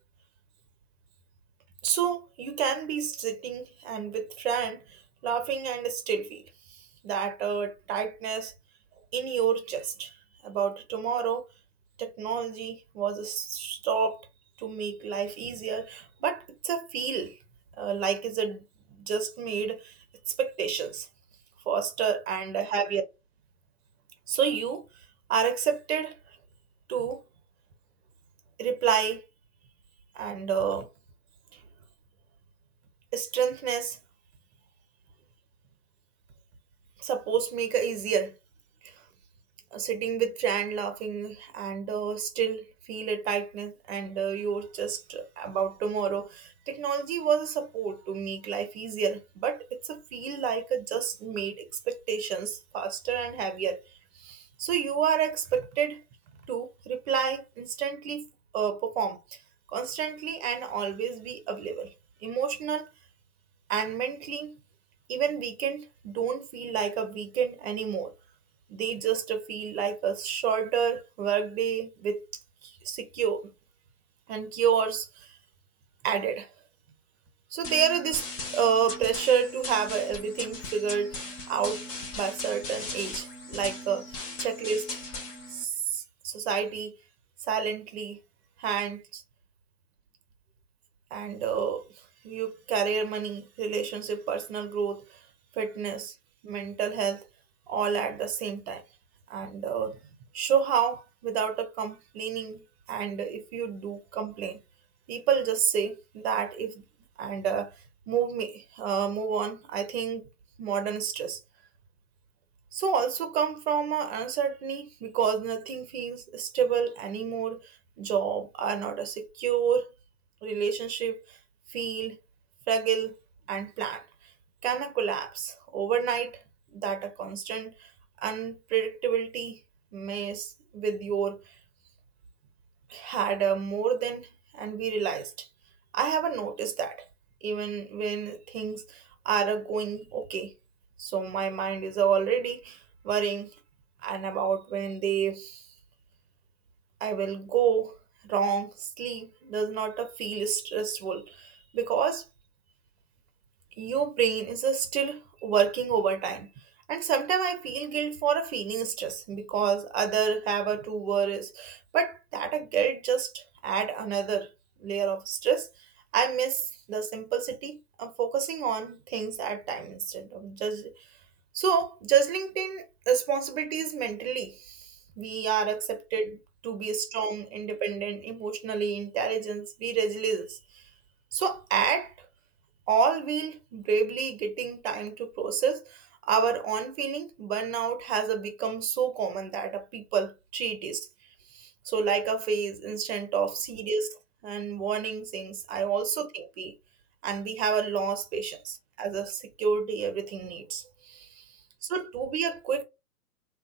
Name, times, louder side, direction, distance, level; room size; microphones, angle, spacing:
voice 1, 1.8-6.4 6.7-8.5 9.1-10.2 10.4-11.4 12.0-14.2 14.6-17.4 17.8-18.6 19.0-20.0 20.3-21.1 21.7-23.0 24.3-24.8 25.3-26.1 26.9-27.2 28.6-29.2 30.1-30.9 31.5-31.6 33.1-34.0 37.0-38.3 38.8-38.9 39.7-53.8 54.1-56.0 56.5-58.2 58.5-59.4 59.7-61.9 62.2-62.9 63.7-64.5 65.1-68.1 68.7-72.2 72.6-73.5 74.3-75.3 76.0-76.5 77.5-78.3 78.5-81.8 82.1-84.0 84.4-85.0 85.5-86.9 87.5-88.2 88.6-89.2 91.1-91.9 92.2-95.2 95.6-96.1 96.4-97.2 97.7-98.8 99.3-100.0 100.3-104.6 105.1-106.8 107.2-107.7 108.1-110.3 110.6-111.4 112.7-119.9 120.4-121.4 121.7-122.2 122.7-123.2 123.5-124.0 124.6-126.4 126.7-127.9 128.2-129.6 129.9-131.4 132.9-134.3 134.5-135.5 135.9-137.1 137.4-140.5 141.0-143.5 144.0-145.7 147.0-147.9 148.2-152.2 153.8-156.5 156.9-164.5 164.8-165.7 166.1-170.9 171.5-180.8 181.3-182.1 182.9-191.1 191.5-194.1 194.4-196.7 197.2-201.4 201.8-202.8, right 7 dB, 45° right, 0.7 m, -29 dB
sound 1, 77.6-85.6, left 2 dB, 20° left, 0.5 m, -38 dB
2.5 x 2.3 x 2.2 m
figure-of-eight pair, 115°, 47 cm